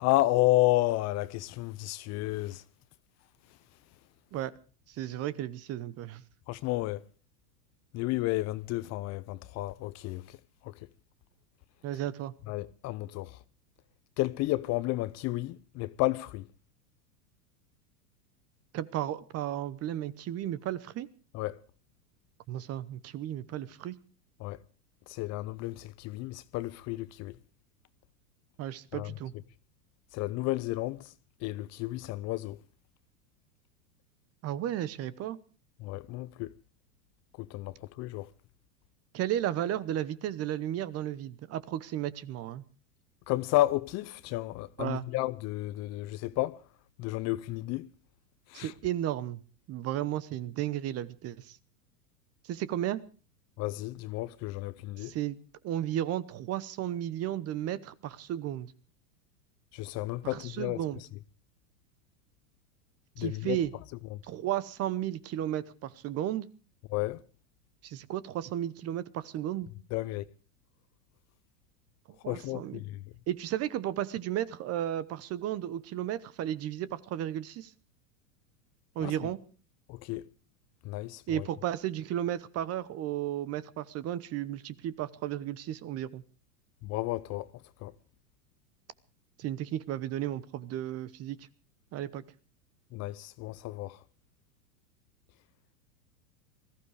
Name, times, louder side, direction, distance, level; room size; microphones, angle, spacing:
voice 1, 0.0-2.6 6.5-7.0 7.9-10.4 10.6-10.7 12.5-13.4 14.2-16.5 21.3-21.6 24.4-24.6 25.1-27.4 28.9-29.1 30.1-31.1 31.4-32.6 35.8-36.5 37.4-38.3 43.3-46.6 47.0-47.9 48.5-48.7 53.6-55.1 59.7-60.8 63.2-63.6 64.1-64.2 66.9-67.2 69.9-70.2 72.3-73.0 79.0-79.1 79.9-80.3 80.8-81.5 86.8-87.5 87.8-87.9 92.9-94.0, left 17 dB, 35° left, 0.7 m, -32 dB
voice 2, 4.9-6.2 11.8-12.3 18.7-21.1 22.5-24.0 28.6-29.3 34.4-35.4 39.1-42.6 44.8-45.1 48.5-49.4 49.7-51.6 52.4-53.0 55.0-55.4 55.6-58.7 60.2-61.0 63.2-63.7 64.3-66.5 67.8-69.7 72.1-72.8 73.3-77.7 78.9-79.4 81.3-86.2 89.4-91.5 91.9-92.2, right 12 dB, 30° right, 1.0 m, -34 dB
20.0 x 15.0 x 4.9 m
hypercardioid pair, 125°, 47 cm